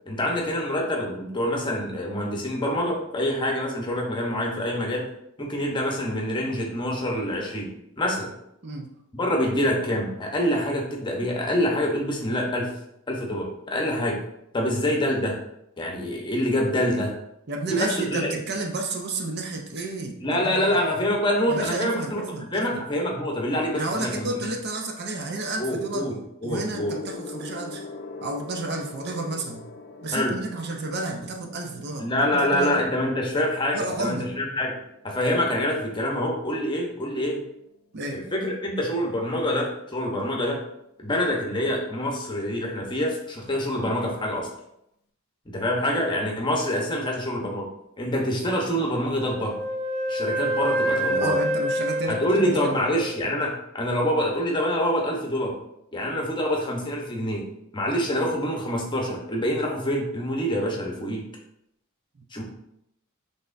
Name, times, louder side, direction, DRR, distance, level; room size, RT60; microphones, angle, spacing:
voice 1, 0.1-5.1 5.4-7.7 8.0-8.3 9.1-12.7 13.1-14.2 14.5-15.3 15.8-17.1 17.7-18.3 20.2-22.2 22.5-24.4 25.6-26.2 26.4-26.9 30.1-30.3 32.0-34.8 35.0-37.4 38.1-40.6 41.0-44.5 45.5-47.7 48.0-49.6 50.1-51.4 52.1-55.5 55.9-57.4 57.7-61.2 62.3-62.4, equal, 20° left, 0 dB, 0.9 m, -26 dB
voice 2, 17.5-20.6 21.5-22.8 23.7-26.1 26.4-27.9 28.2-29.7 30.0-32.8 33.7-34.3 37.9-38.3 50.9-52.9, right 2 dB, 50° right, 3 dB, 0.6 m, -31 dB
Gong, 26.7-36.5 37.4-37.7, left 3 dB, 50° left, 0.5 m, -43 dB
Wind instrument woodwind instrument, 49.1-53.3, right 1 dB, 85° right, 1.7 m, -27 dB
6.0 x 3.5 x 2.5 m, 0.79 s
head